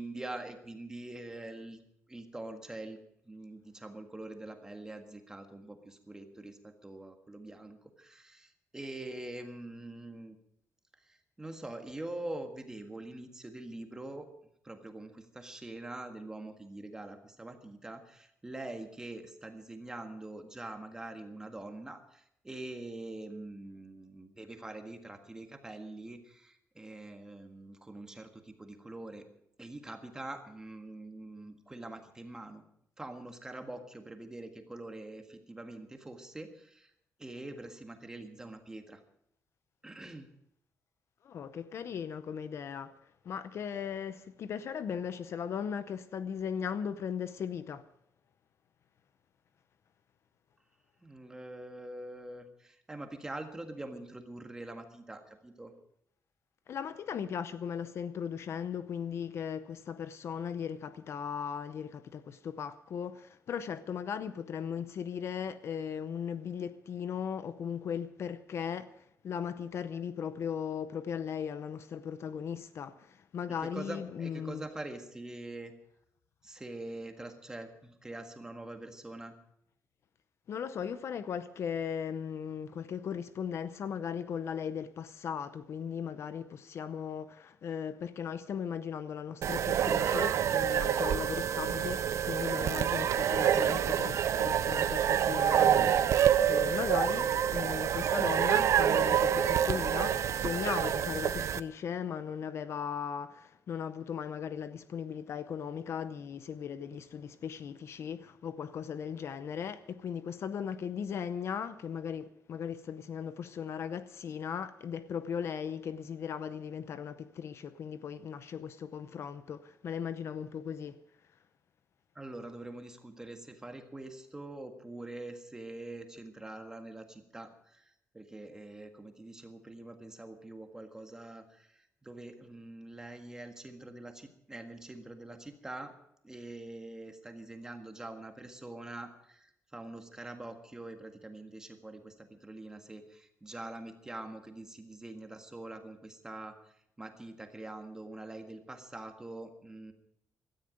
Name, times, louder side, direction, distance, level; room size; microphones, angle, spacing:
voice 1, 0.0-3.0 3.2-10.4 11.0-14.3 14.6-29.2 29.6-32.6 33.0-36.9 37.2-39.0 39.8-40.3 51.0-55.7 73.6-75.7 76.4-79.3 122.1-135.9 136.2-149.9, right 2 dB, 10° right, 1.7 m, -44 dB
voice 2, 41.2-42.9 43.2-47.8 56.7-74.6 80.5-121.0, left 7 dB, 50° left, 0.7 m, -37 dB
sound 1, 89.4-101.6, right 9 dB, 60° right, 0.6 m, -27 dB
17.5 x 13.5 x 5.2 m
wide cardioid pair, 175°, 6 cm